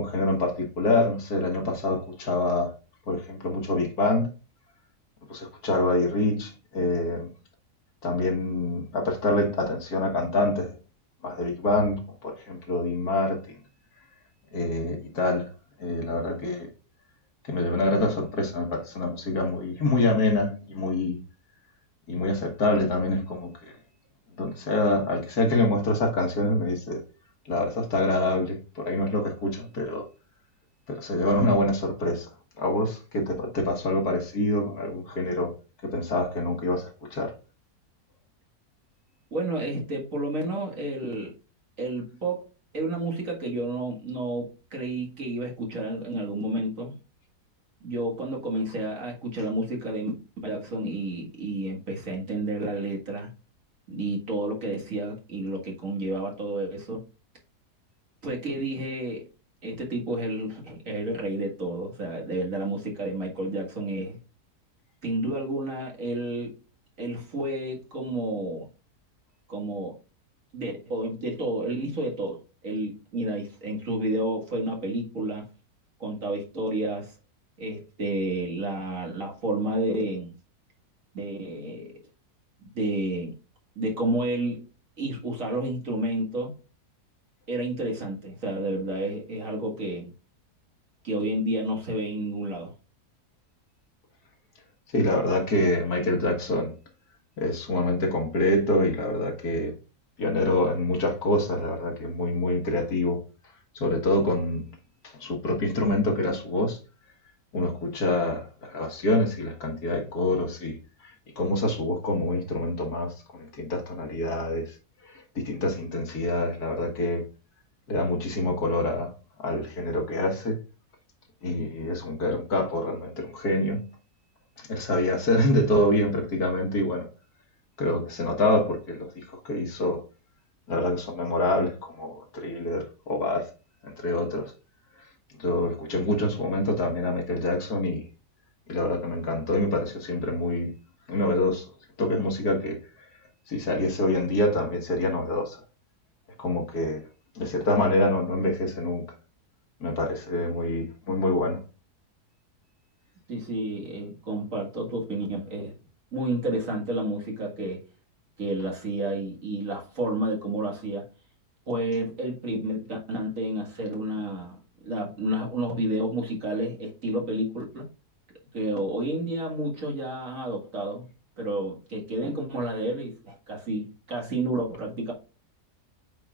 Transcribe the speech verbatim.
un género en particular. No sé, el año pasado escuchaba, por ejemplo, mucho Big Band, me puse a escuchar Buddy Rich, eh, también a prestarle atención a cantantes más de Big Band, como por ejemplo Dean Martin eh, y tal. Eh, la verdad que, que me dio una grata sorpresa, me parece una música muy, muy amena y muy, y muy aceptable. También es como que donde sea, al que sea que le muestro esas canciones me dice, la verdad eso está agradable, por ahí no es lo que escuchan, pero, pero se llevan una buena sorpresa. ¿A vos qué te, te pasó algo parecido, algún género que pensabas que nunca ibas a escuchar? Bueno, este, por lo menos el, el pop es una música que yo no, no creí que iba a escuchar en, en algún momento. Yo cuando comencé a escuchar la música de Michael Jackson y, y empecé a entender la letra y todo lo que decía y lo que conllevaba todo eso, fue que dije, este tipo es el, el rey de todo. O sea, de verdad la música de Michael Jackson es, sin duda alguna, él, él fue como, como de, de todo, él hizo de todo. Él, mira, en su video fue una película, contaba historias, este, la, la forma de, de, de, de cómo él usar los instrumentos era interesante. O sea, de verdad es, es algo que, que hoy en día no se ve en ningún lado. Sí, la verdad que Michael Jackson es sumamente completo y la verdad que pionero en muchas cosas, la verdad que es muy, muy creativo, sobre todo con su propio instrumento que era su voz. Uno escucha las grabaciones y la cantidad de coros y, y cómo usa su voz como un instrumento más, con distintas tonalidades, distintas intensidades. La verdad que le da muchísimo color a, al género que hace y es un, un capo, realmente un genio. Él sabía hacer de todo bien prácticamente y bueno, creo que se notaba porque los discos que hizo, la verdad que son memorables, como Thriller o Bad, entre otros. Yo escuché mucho en su momento también a Michael Jackson y, y la verdad que me encantó y me pareció siempre muy, muy novedoso. Siento que es música que si saliese hoy en día también sería novedosa. Es como que de cierta manera no, no envejece nunca. Me parece muy, muy, muy bueno. Sí, sí, eh, comparto tu opinión. Es muy interesante la música que, que él hacía y, y la forma de cómo lo hacía. Fue el primer cantante en hacer una, la, una, unos videos musicales estilo película, que hoy en día muchos ya han adoptado, pero que queden como la de él es casi, casi nulo prácticamente.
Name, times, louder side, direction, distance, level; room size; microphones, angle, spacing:
voice 1, 0.0-2.7 3.1-4.3 5.3-7.3 8.0-10.8 11.2-13.6 14.5-15.5 15.8-16.7 17.5-21.2 22.1-23.5 24.4-27.0 27.5-30.1 30.9-32.3 32.6-35.5 35.8-37.3 94.9-96.7 97.4-99.7 100.2-103.2 103.8-104.6 105.0-106.8 107.5-110.8 111.0-114.8 115.0-117.2 117.9-119.1 119.4-120.6 121.4-123.8 124.6-127.1 127.8-130.0 130.7-133.5 133.8-134.5 135.4-138.1 138.7-140.7 141.1-141.7 142.0-142.8 143.5-145.6 146.4-147.0 147.4-149.0 149.8-151.6, left 1 dB, 70° left, 1.9 m, -26 dB
voice 2, 39.3-41.3 41.8-42.5 42.7-47.0 47.8-50.1 50.4-53.3 53.9-57.0 58.2-59.3 59.6-64.2 65.0-66.6 67.0-68.7 69.5-69.9 70.5-72.4 72.6-75.5 76.0-77.1 77.6-80.3 81.1-82.0 82.6-83.3 83.8-84.6 85.0-86.5 87.5-90.1 91.0-92.7 153.3-155.8 156.1-157.8 158.4-161.1 161.7-164.6 164.8-167.8 168.5-171.1 171.4-175.1, right 1 dB, 55° right, 2.1 m, -30 dB
8.4 x 4.7 x 2.4 m
omnidirectional pair, 1.7 m